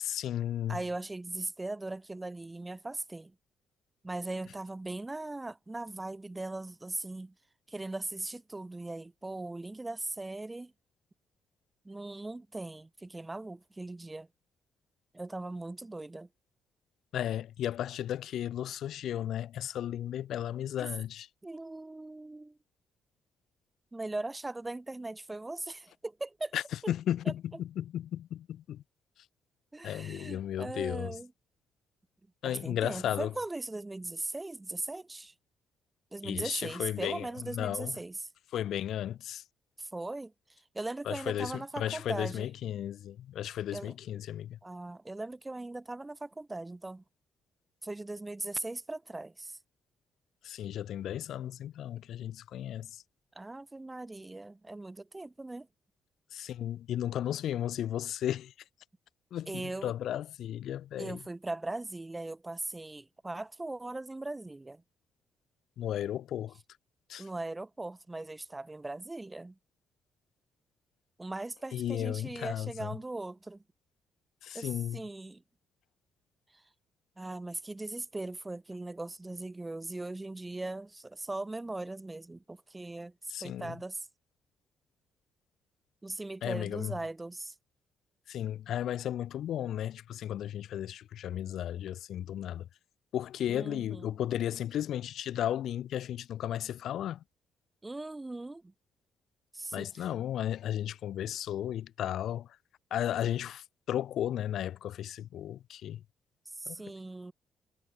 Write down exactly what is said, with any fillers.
Sim. Aí eu achei desesperador aquilo ali e me afastei. Mas aí eu tava bem na, na vibe delas, assim, querendo assistir tudo. E aí, pô, o link da série não, não tem. Fiquei maluca aquele dia. Eu tava muito doida. É, e a partir daquilo surgiu, né, essa linda e bela amizade. Hum, o melhor achado da internet foi você. É, amiga, meu Deus. É, É, mas tem tempo. Foi engraçado. quando isso? dois mil e dezesseis, dezessete? Este dois mil e dezesseis, foi pelo bem. menos Não, dois mil e dezesseis. foi bem antes. Foi. Eu lembro Eu que eu acho que ainda foi, dois, estava na eu acho que foi dois mil e faculdade. quinze. Eu acho que foi Eu, dois mil e quinze, amiga. ah, eu lembro que eu ainda estava na faculdade, então foi de dois mil e dezesseis para trás. Sim, já tem dez anos então que a gente se conhece. Ave Maria, é muito tempo, né? Sim, e nunca nos vimos. E você veio pra Eu, Brasília, eu velho, fui para Brasília, eu passei quatro horas em Brasília, no aeroporto. no aeroporto, mas eu estava em Brasília. O mais perto que a E eu gente em ia chegar um casa. do outro. Sim, Assim. Ah, mas que desespero foi aquele negócio das e-girls. E hoje em dia, só só memórias mesmo, porque as sim. coitadas no É, cemitério amiga, dos idols. sim. Ah, mas é muito bom, né? Tipo assim, quando a gente faz esse tipo de amizade, assim, do nada. Porque ele, eu Uhum. poderia simplesmente te dar o link e a gente nunca mais se falar. Uhum. Sim. Mas não, a, a gente conversou e tal. A, a gente trocou, né, na época, o Facebook. Sim.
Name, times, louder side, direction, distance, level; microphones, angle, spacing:
voice 1, 0.0-0.8 17.1-21.3 26.5-28.8 29.8-31.1 32.4-33.3 36.2-37.3 37.5-37.9 38.5-39.4 41.0-44.6 50.4-53.0 56.3-58.5 59.3-61.2 65.8-66.6 67.1-67.2 71.7-72.9 74.4-75.0 83.3-83.7 86.4-86.9 88.3-92.7 93.1-97.2 99.7-102.5 102.9-106.0 106.7-106.8, left 11 dB, 75° left, 1.4 m, -34 dB
voice 2, 0.7-3.3 4.0-7.3 7.7-10.7 11.9-14.3 15.1-16.3 20.8-20.9 21.4-22.6 23.9-26.5 26.8-26.9 29.7-31.3 32.4-35.3 36.1-38.3 39.8-42.5 43.7-43.9 44.6-47.0 47.8-49.6 53.4-55.7 59.5-59.9 61.0-64.8 67.2-69.6 71.2-73.6 74.5-75.4 76.5-76.6 77.2-83.1 83.4-84.1 86.0-87.5 93.5-94.2 97.8-98.7 99.5-100.1 106.6-107.3, right 2 dB, 15° right, 2.0 m, -39 dB
cardioid pair, 90°, 0 cm